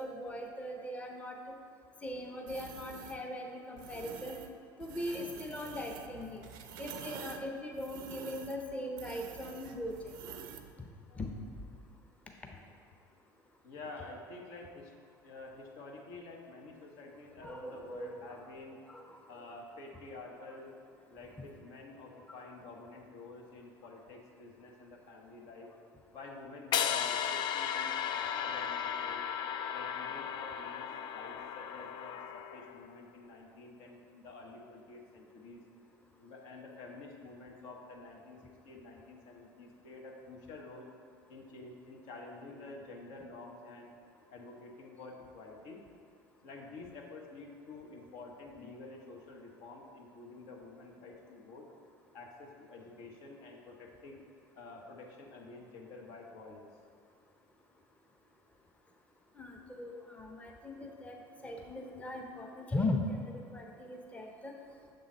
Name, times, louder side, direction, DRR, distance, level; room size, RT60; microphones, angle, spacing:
voice 1, 0.0-1.4 2.0-4.4 4.8-6.4 6.8-10.1 11.1-11.3 17.4-18.4 18.9-19.4 59.4-61.2 61.4-64.5, left 1 dB, 10° left, 1 dB, 0.7 m, -39 dB
sound 1, 2.5-3.2 3.8-4.5 4.8-10.7, right 7 dB, 75° right, 0.4 m, -48 dB
voice 2, 13.6-14.9 15.2-18.8 19.3-20.8 21.1-25.7 26.1-29.3 29.7-35.6 36.2-40.9 41.3-43.9 44.3-45.8 46.4-51.7 52.1-54.2 54.6-56.7, left 3 dB, 65° left, 0 dB, 1.0 m, -49 dB
sound 2, 26.7-32.8, left 8 dB, 45° left, 0.4 m, -35 dB
6.4 x 3.9 x 4.2 m, 2.2 s
hypercardioid pair, 75°, 11 cm